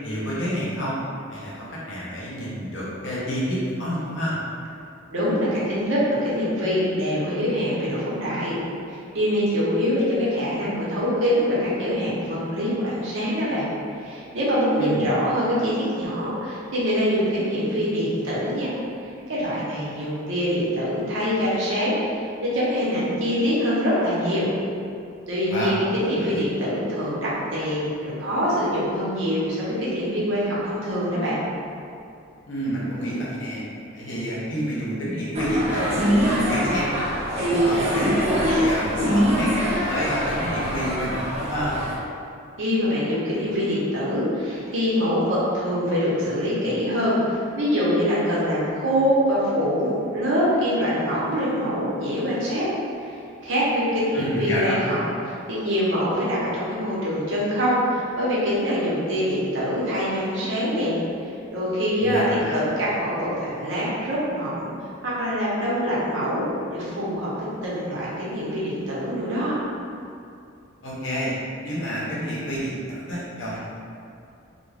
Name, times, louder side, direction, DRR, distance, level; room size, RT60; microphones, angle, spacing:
voice 1, 0.0-1.0 1.3-4.4 14.8-15.0 25.5-25.8 26.0-26.4 32.5-33.6 33.9-37.0 37.4-39.5 39.9-41.8 54.1-54.9 62.0-62.6 70.8-71.3 71.6-73.7, equal, 65° left, -7 dB, 0.7 m, -29 dB
voice 2, 5.1-8.5 9.1-13.7 14.0-18.7 19.3-24.5 25.3-31.4 42.6-52.7 53.0-53.1 53.4-55.0 55.5-60.9 61.2-62.2 62.5-64.7 65.0-66.4 66.7-67.3 67.6-69.6, equal, 70° right, -8 dB, 0.8 m, -24 dB
sound 1, 35.3-42.0, equal, 30° right, 0.4 m, -23 dB
2.3 x 2.1 x 3.3 m, 2.5 s
head